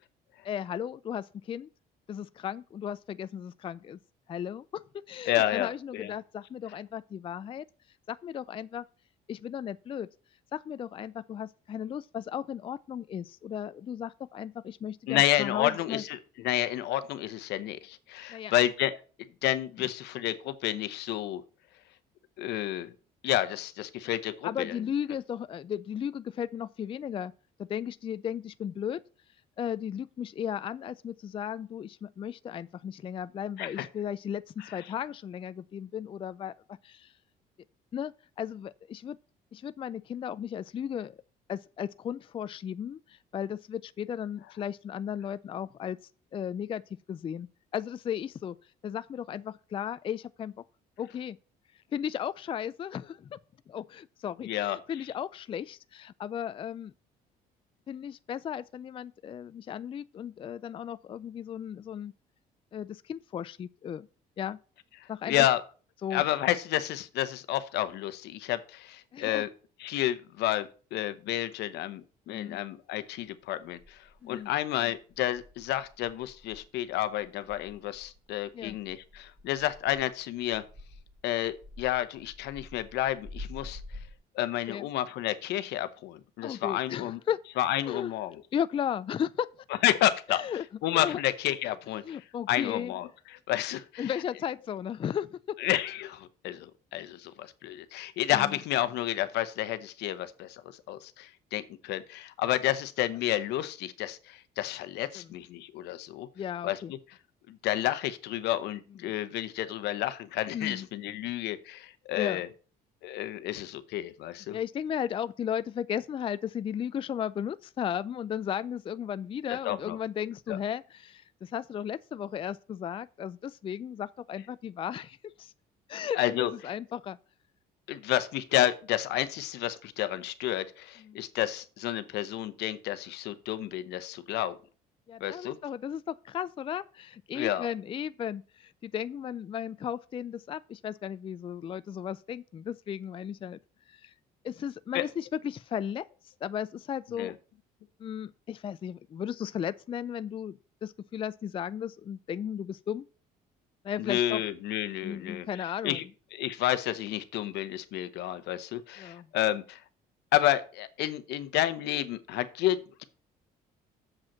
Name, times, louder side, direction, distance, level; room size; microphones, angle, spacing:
voice 1, 0.4-1.7 2.1-4.0 4.3-7.6 8.1-8.9 9.3-10.1 10.5-16.0 18.3-18.5 24.4-27.3 27.6-29.0 29.6-37.1 37.9-39.2 39.5-41.2 41.5-46.0 46.3-46.8 47.1-48.6 48.8-50.5 51.0-51.4 51.9-53.4 53.7-56.9 57.9-62.1 62.7-64.1 64.4-64.6 65.1-65.5 66.0-66.2 69.1-69.5 72.3-72.6 74.2-74.5 78.5-78.8 84.7-84.9 86.4-87.4 87.8-88.1 88.5-89.5 90.3-90.6 91.0-91.2 92.0-92.9 94.0-95.6 98.3-98.6 105.1-105.3 106.4-106.9 110.5-110.9 112.1-112.4 114.5-125.5 125.9-127.2 131.0-131.2 135.1-143.6 143.9-144.1 144.4-147.3 148.0-153.1 153.8-154.4 155.0-156.0 159.0-159.3, left 9 dB, 30° left, 0.3 m, -35 dB
voice 2, 5.3-6.1 15.1-19.0 19.4-21.4 22.4-22.9 23.2-24.7 33.6-33.9 54.4-54.8 65.3-65.6 66.1-69.5 69.8-74.0 74.3-80.6 81.2-83.8 84.3-87.2 87.6-88.3 89.8-90.4 90.8-92.0 92.5-93.1 93.5-94.1 95.6-100.6 100.9-106.3 106.6-106.8 107.5-112.5 113.0-114.6 119.6-120.0 120.5-120.6 126.1-126.5 127.9-134.6 135.2-135.6 137.3-137.7 144.9-145.0 147.2-147.3 154.0-155.5 155.8-156.0 156.3-159.8 160.3-163.0, left 14 dB, 80° left, 0.9 m, -30 dB
sound 1, 73.8-74.4 74.9-84.1, left 2 dB, 10° right, 2.1 m, -48 dB
7.5 x 5.1 x 7.2 m
cardioid pair, 110°, 17 cm